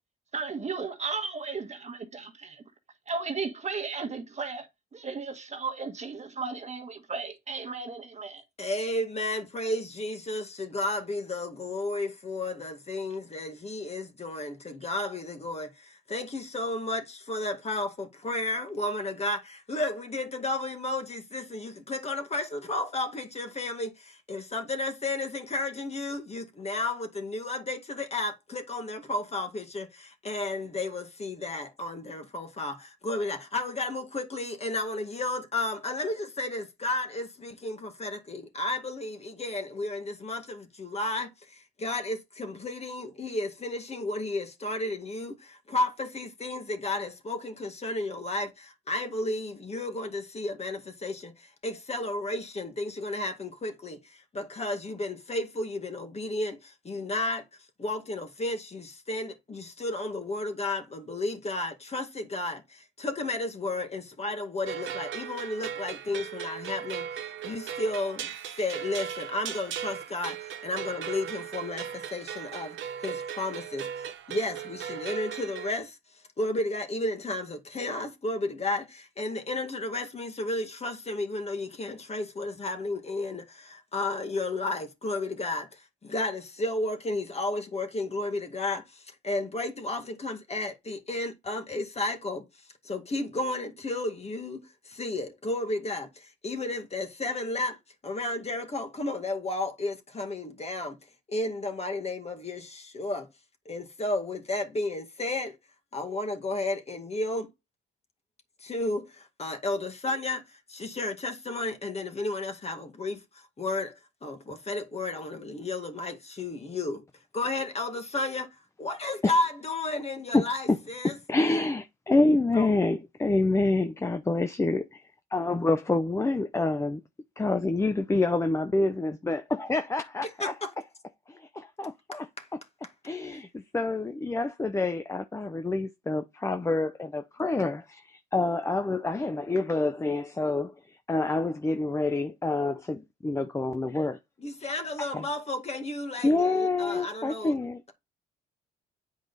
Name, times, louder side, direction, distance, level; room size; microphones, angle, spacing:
voice 1, 0.3-2.6 3.1-4.7 4.9-8.4, right 4 dB, 35° right, 1.6 m, -35 dB
voice 2, 8.6-57.4 57.8-72.8 73.0-76.0 76.4-92.5 92.8-101.0 101.3-103.3 103.7-105.6 105.9-107.5 108.6-117.0 117.3-118.5 118.8-121.2 122.5-122.7 130.4-130.7 132.1-132.5 133.3-133.4 144.4-147.5, left 2 dB, 30° left, 2.0 m, -33 dB
sound 1, 64.7-75.7, right 9 dB, 75° right, 1.3 m, -37 dB
voice 3, 120.3-120.8 121.0-125.0 125.3-127.0 127.4-130.5 131.3-132.3 133.0-144.2 145.1-145.3 146.2-147.8, left 2 dB, 15° left, 0.6 m, -27 dB
8.9 x 4.8 x 4.1 m
cardioid pair, 90°, 20 cm